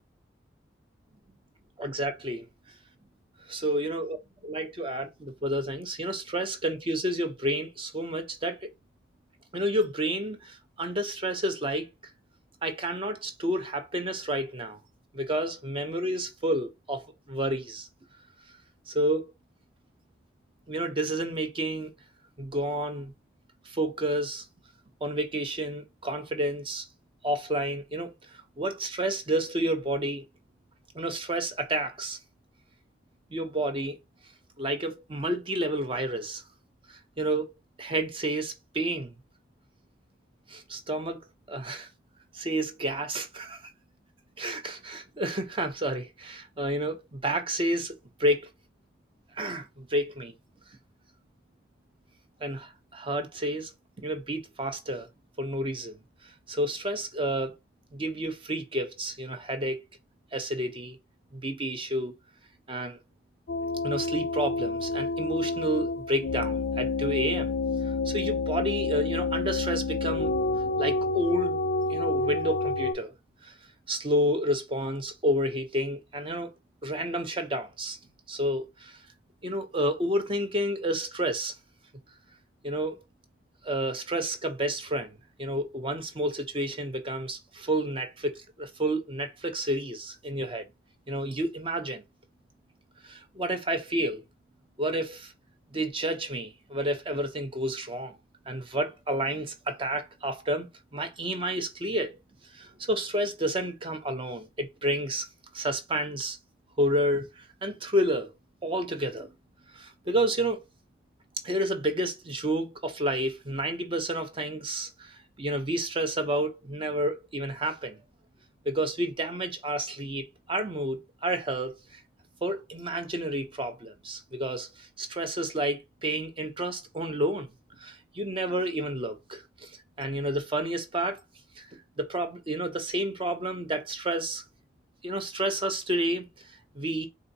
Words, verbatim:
Exactly. So, you know, I'd like to add the further things. You know, stress confuses your brain so much that, you know, your brain under stress is like, I cannot store happiness right now because memory is full of worries. So, you know, decision making gone, focus on vacation, confidence offline. You know, what stress does to your body, you know, stress attacks your body like a multi-level virus. You know, head says pain, stomach uh, says gas. I'm sorry. Uh, you know, back says break, break me, and heart says, you know, beat faster for no reason. So stress uh, give you free gifts. You know, headache, acidity, B P issue, and, you know, sleep problems and emotional breakdown at two a m. So your body, uh, you know, under stress become like old, you know, window computer, slow response, overheating, and, you know, random shutdowns. So, you know, uh, overthinking is stress. You know, uh, stress ka best friend. You know, one small situation becomes full netflix full netflix series in your head. You know, you imagine, what if I fail? What if they judge me? What if everything goes wrong? And what aligns attack after my aim is clear? So stress doesn't come alone. It brings suspense, horror, and thriller all together. Because, you know, here is the biggest joke of life. ninety percent of things, you know, we stress about never even happen because we damage our sleep, our mood, our health for imaginary problems. Because stress is like paying interest on loan. You never even look. And, you know, the funniest part, the problem, you know, the same problem that stress, you know, stress us today, we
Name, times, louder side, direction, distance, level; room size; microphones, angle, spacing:
voice 1, 1.8-2.5 3.5-4.2 4.4-8.7 9.5-11.9 12.6-14.8 15.1-17.9 18.9-19.3 20.7-21.9 22.4-23.1 23.6-24.5 25.0-26.9 27.2-30.3 30.9-32.2 33.3-34.0 34.6-36.4 37.2-37.5 37.8-39.1 40.5-41.2 41.5-41.9 42.3-43.6 44.4-47.9 48.2-48.5 49.3-50.3 52.4-53.7 54.0-55.1 55.4-56.0 56.2-57.6 57.9-59.8 60.3-61.0 61.3-62.2 62.7-63.0 63.8-67.5 68.1-70.3 70.8-71.6 71.9-73.1 73.4-73.5 73.9-76.5 76.8-78.0 78.3-79.0 79.4-81.5 82.6-83.0 83.6-90.6 91.1-92.0 93.0-94.2 94.8-95.3 95.7-98.1 98.5-100.7 100.9-102.2 102.5-105.3 105.5-106.4 106.8-108.3 108.6-109.3 109.7-110.6 111.4-118.0 118.6-122.0 122.4-127.5 127.8-129.7 130.0-131.2 131.6-131.7 132.0-134.4 135.0-136.2 136.7-137.1, right 1 dB, 30° right, 0.7 m, -30 dB
sound 1, 63.5-72.9, left 3 dB, 65° left, 0.4 m, -29 dB
4.2 x 2.5 x 2.7 m
head